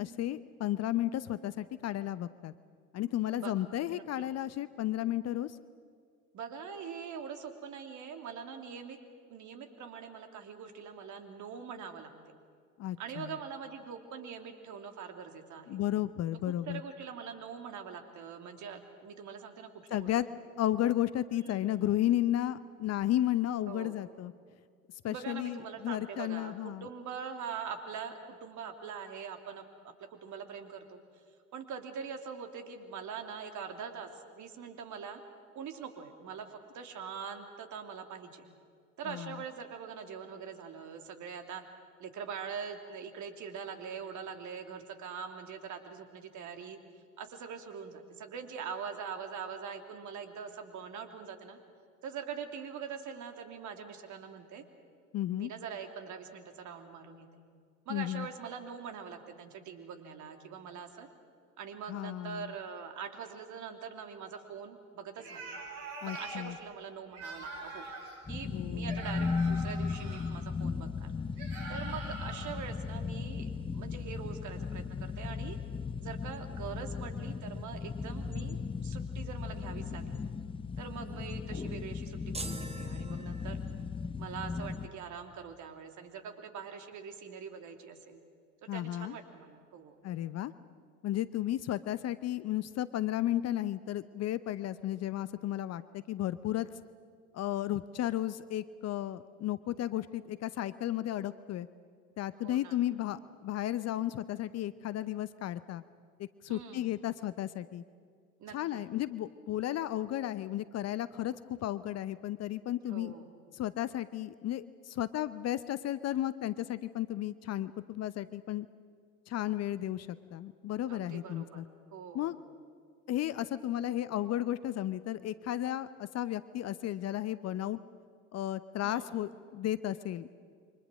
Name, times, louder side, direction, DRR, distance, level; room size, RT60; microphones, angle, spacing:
voice 1, 0.0-2.5 2.9-5.6 12.8-13.4 15.7-16.8 19.9-20.3 20.6-24.3 25.0-26.9 39.1-39.3 55.1-55.5 57.9-58.3 61.9-62.5 66.0-66.5 68.4-69.1 88.7-89.2 90.0-90.5 91.0-96.7 97.3-101.7 102.2-105.8 106.4-107.8 108.5-111.3 111.6-113.1 113.5-118.7 119.3-121.6 122.1-122.4 123.1-127.8 128.3-130.3, left 13 dB, 40° left, 15 dB, 0.8 m, -33 dB
voice 2, 3.9-4.3 6.3-9.0 9.3-12.1 13.0-15.8 16.5-20.1 21.3-21.7 23.7-24.0 25.0-31.0 31.5-35.2 35.5-38.4 39.0-41.6 42.0-46.8 47.2-51.6 52.0-54.6 55.3-57.3 57.8-61.1 61.6-65.4 66.0-67.9 68.3-71.1 71.7-75.6 76.0-80.2 80.8-83.6 84.2-88.2 88.6-89.9 102.3-102.8 106.5-107.0 108.4-108.9 112.9-113.3 120.9-121.6 121.9-122.4 128.8-129.1, right 6 dB, 45° right, 6 dB, 3.1 m, -43 dB
sound 1, 65.2-66.4 67.1-68.2 68.9-70.3 71.4-72.5, right 2 dB, 65° right, 6.5 m, -43 dB
sound 2, 68.3-84.9, left 4 dB, 10° left, 1.0 m, -36 dB
sound 3, 82.3-83.9, right 3 dB, 15° right, 1.9 m, -44 dB
29.0 x 24.5 x 6.3 m, 2.1 s
figure-of-eight pair, 70°, 41 cm